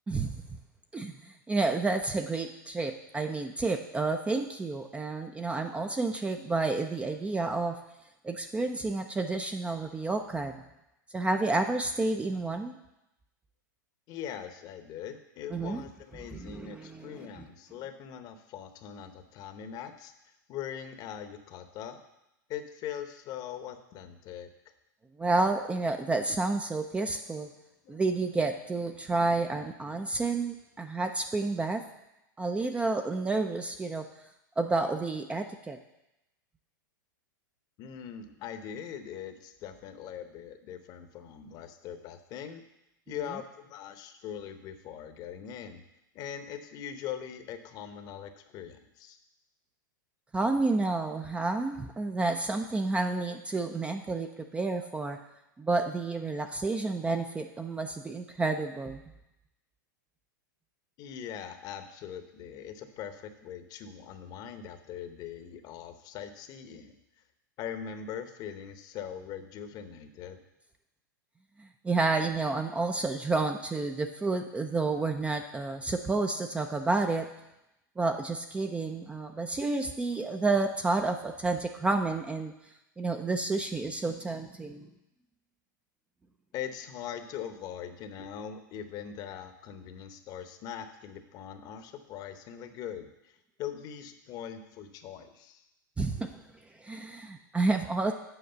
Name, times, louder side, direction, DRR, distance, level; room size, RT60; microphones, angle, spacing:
voice 1, 0.1-0.4 0.9-7.8 8.2-10.6 11.1-12.8 15.5-15.8 16.3-17.2 25.2-27.5 27.9-31.8 32.4-34.1 34.6-35.8 50.3-55.2 55.6-59.0 71.6-77.3 78.0-82.5 83.0-84.9 96.0-96.3 96.8-98.1, right 3 dB, 10° right, 6 dB, 0.4 m, -30 dB
voice 2, 14.1-20.1 20.5-22.0 22.5-24.5 27.8-28.0 37.8-42.6 43.1-45.8 46.1-49.2 61.0-66.9 67.6-70.4 86.5-95.7, left 9 dB, 40° left, 9 dB, 0.8 m, -41 dB
7.9 x 4.8 x 6.7 m, 0.88 s
hypercardioid pair, 125°, 11 cm